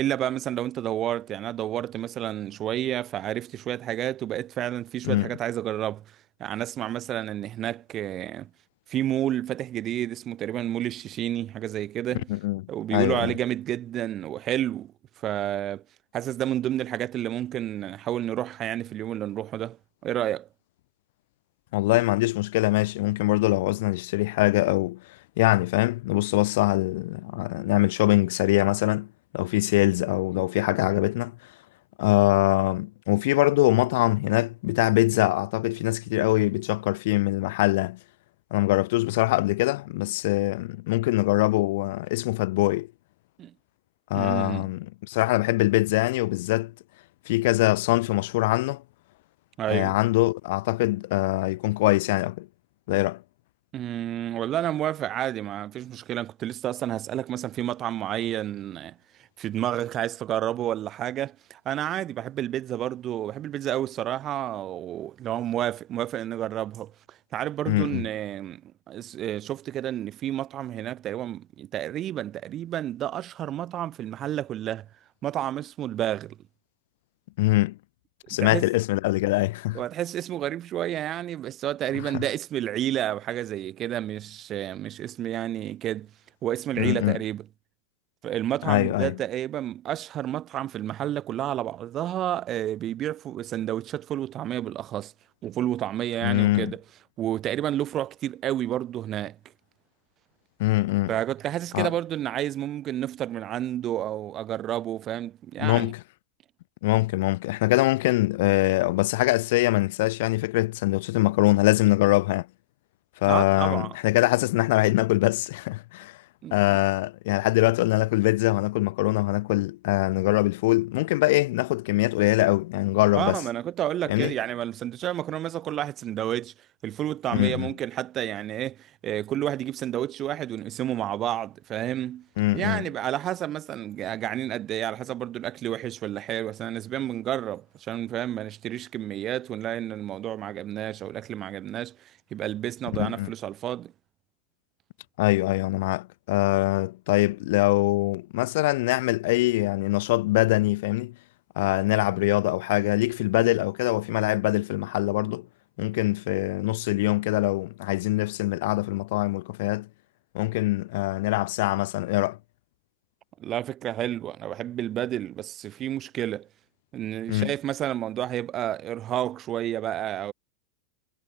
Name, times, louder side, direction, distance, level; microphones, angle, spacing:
voice 1, 0.0-8.5 8.9-12.3 12.7-15.8 16.1-20.5 43.4-43.5 44.1-44.7 49.6-50.0 53.7-59.0 59.4-74.9 75.2-76.4 78.3-78.7 79.7-86.1 86.4-87.4 88.2-95.1 95.4-96.8 97.2-99.4 101.1-105.9 113.2-113.9 116.4-116.8 123.1-126.5 126.8-132.3 132.5-143.9 163.4-166.5 166.9-170.3, right 12 dB, 25° right, 0.8 m, -30 dB
voice 2, 12.3-12.6 12.9-13.3 21.7-25.0 25.4-29.1 29.3-31.3 32.0-38.0 38.5-42.9 44.1-46.7 47.3-48.8 49.7-52.5 52.9-53.2 67.7-68.0 77.4-77.8 78.3-79.8 86.8-87.2 88.7-89.1 96.2-96.7 100.6-101.1 101.7-101.9 105.6-106.0 106.8-112.5 113.2-116.2 116.5-123.4 124.1-124.3 127.3-127.7 132.4-132.9 143.0-143.3 145.2-151.1 151.6-155.5 155.8-159.9 160.3-162.4 167.3-167.5, left 19 dB, 60° left, 0.8 m, -23 dB
supercardioid pair, 160°, 0 cm